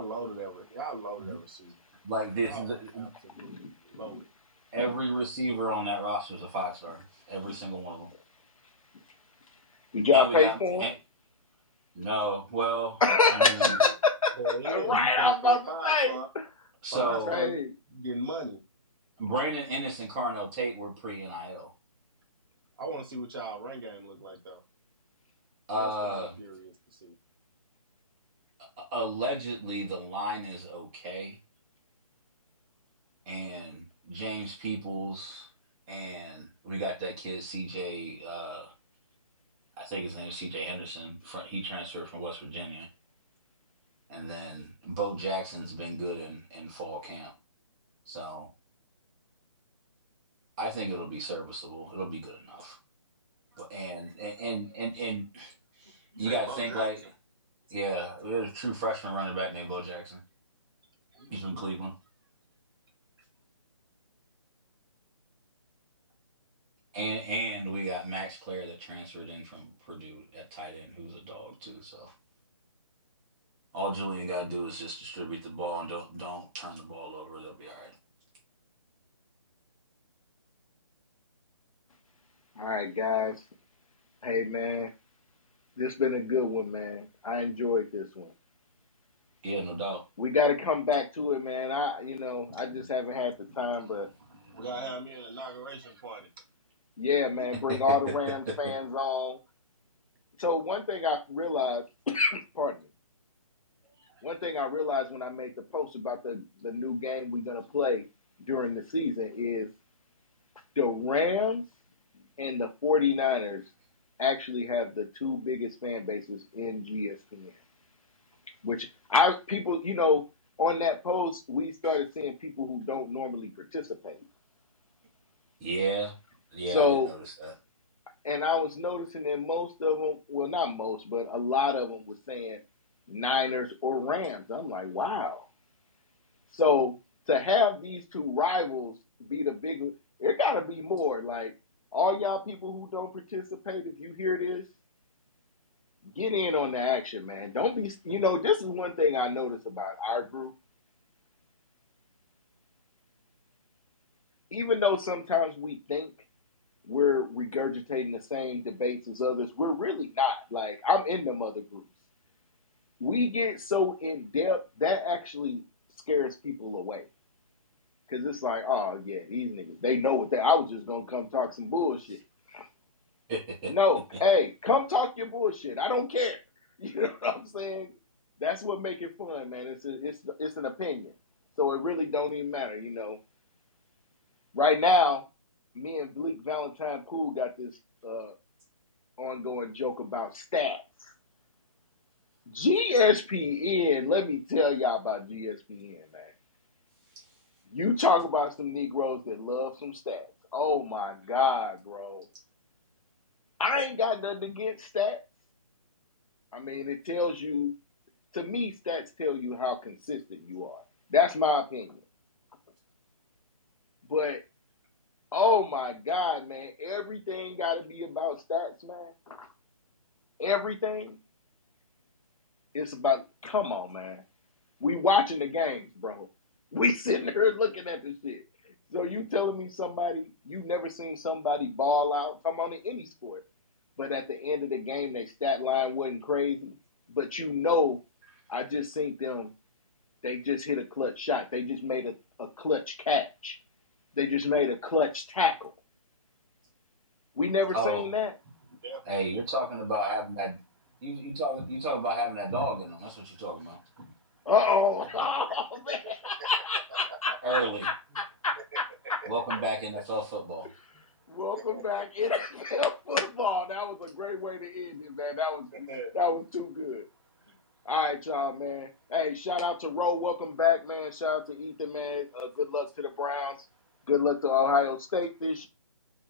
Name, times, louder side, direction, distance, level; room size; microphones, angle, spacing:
voice 1, 0.0-1.8 2.4-4.3 10.8-11.0 13.5-13.9 14.4-16.3 16.9-17.6 17.9-18.6 22.8-24.6 25.8-27.1 53.5-53.6 54.0-54.1 54.4-54.7 55.8-56.9 61.1-61.6 92.5-92.9 93.2-93.3 93.7-96.4 103.8-104.3 105.0-105.1 248.5-249.3 250.0-250.2 250.9-251.1 251.6-251.7 252.5-252.8 253.2-253.4 254.0-254.5 255.9-256.5 256.9-257.2 258.1-258.2 258.6-258.8 259.2-259.3 259.9-260.0 260.9-262.0 265.2-265.3 265.9-266.2 267.4-267.6, right 2 dB, 45° right, 0.7 m, -40 dB
voice 2, 2.0-3.1 4.7-8.1 10.1-10.9 11.9-13.0 13.3-13.7 16.8-17.4 19.2-21.7 25.7-26.3 28.8-31.4 33.3-35.5 35.9-38.7 39.8-42.9 44.1-47.3 48.1-48.5 50.6-52.8 53.6-55.5 55.8-57.0 57.7-60.2 61.3-61.9 66.9-72.1 73.7-77.9 89.4-90.0 98.5-98.6 121.8-122.0 125.6-126.2 126.5-127.5 173.3-173.7 247.7-248.0 249.1-250.6 251.0-253.8 257.4-257.9 259.3-260.7, right 1 dB, 10° right, 0.5 m, -34 dB
voice 3, 3.4-3.7 7.4-7.5 9.9-10.8 13.0-16.1 17.3-17.7 82.6-83.4 84.2-84.9 85.8-88.3 90.2-94.1 97.0-99.4 100.4-102.8 104.2-108.1 108.5-109.7 110.8-111.6 112.4-113.6 114.2-117.5 118.6-120.2 120.6-124.2 126.7-127.1 128.2-132.6 133.1-135.4 136.5-137.0 137.3-138.9 139.2-139.9 140.2-141.5 141.9-144.6 146.2-150.5 154.5-156.1 156.9-161.8 163.0-165.6 166.1-167.1 168.1-172.2 172.5-172.7 173.7-176.4 176.8-177.9 178.4-181.1 181.6-183.2 184.5-185.2 185.8-187.7 188.0-188.3 189.2-190.8 192.5-196.3 197.7-202.3 203.6-205.2 206.5-207.7 208.3-210.8 211.1-212.0 214.1-214.4 215.3-219.5 220.4-221.2 222.7-224.2 224.8-226.3 226.7-228.4 228.9-233.4 234.0-236.7 237.1-238.0 238.5-239.5 240.2-242.1 242.4-243.6 244.2-245.7 247.4-248.3 254.5-258.8 259.1-259.2 261.3-265.7 266.1-267.1 267.9-273.6 274.1-275.7, left 4 dB, 80° left, 0.7 m, -28 dB
2.4 x 2.3 x 3.0 m
figure-of-eight pair, 155°, 17 cm